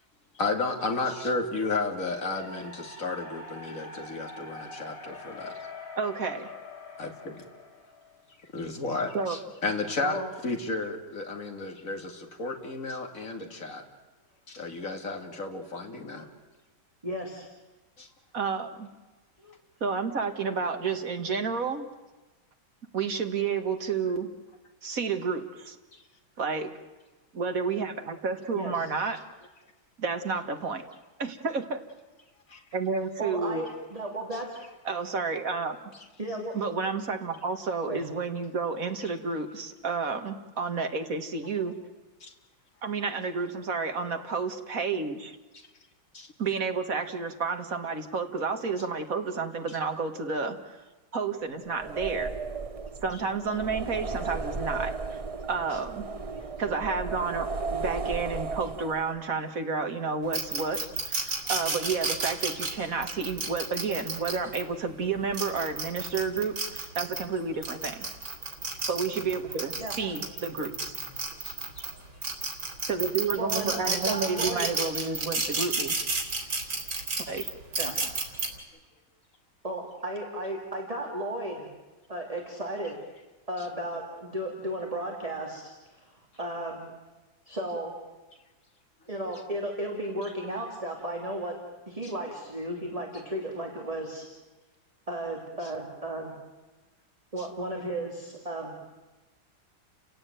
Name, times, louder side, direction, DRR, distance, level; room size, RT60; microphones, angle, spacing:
voice 1, 0.3-5.7 7.0-7.4 8.5-13.8 14.5-16.3 18.0-18.1 19.4-19.6 32.5-32.6 41.6-41.7 42.2-42.3 45.5-45.6 46.1-46.3 71.4-71.8 77.4-77.5 92.0-92.1, left 3 dB, 40° left, 4 dB, 2.8 m, -33 dB
sound 1, 2.2-8.3, left 2 dB, 70° left, 4.3 m, -44 dB
voice 2, 6.0-6.5 9.1-9.4 18.3-18.9 19.8-21.9 22.9-24.3 24.8-25.8 26.4-26.7 27.3-29.2 30.0-30.8 31.2-31.8 32.7-33.6 34.9-35.8 36.5-41.8 42.8-45.4 46.4-50.8 51.1-52.3 53.0-55.2 55.5-56.1 56.6-68.1 68.9-70.9 72.9-76.0 77.3-77.4, right 5 dB, 45° right, 6 dB, 2.0 m, -30 dB
voice 3, 17.0-17.4 28.5-28.7 33.2-34.6 36.2-36.5 37.8-38.1 69.8-70.0 73.4-74.7 77.8-78.0 79.6-81.7 82.1-83.0 83.5-86.8 87.5-87.9 89.1-91.6 91.9-94.3 95.1-96.3 97.3-98.7, right 1 dB, 15° right, 0 dB, 2.8 m, -34 dB
sound 2, 51.7-59.2, right 4 dB, 65° right, 0.3 m, -35 dB
sound 3, 60.3-64.6 65.2-67.2 67.6-71.9 72.2-78.5, right 3 dB, 90° right, 4.5 m, -31 dB
30.0 x 17.0 x 9.2 m, 1.2 s
omnidirectional pair, 2.1 m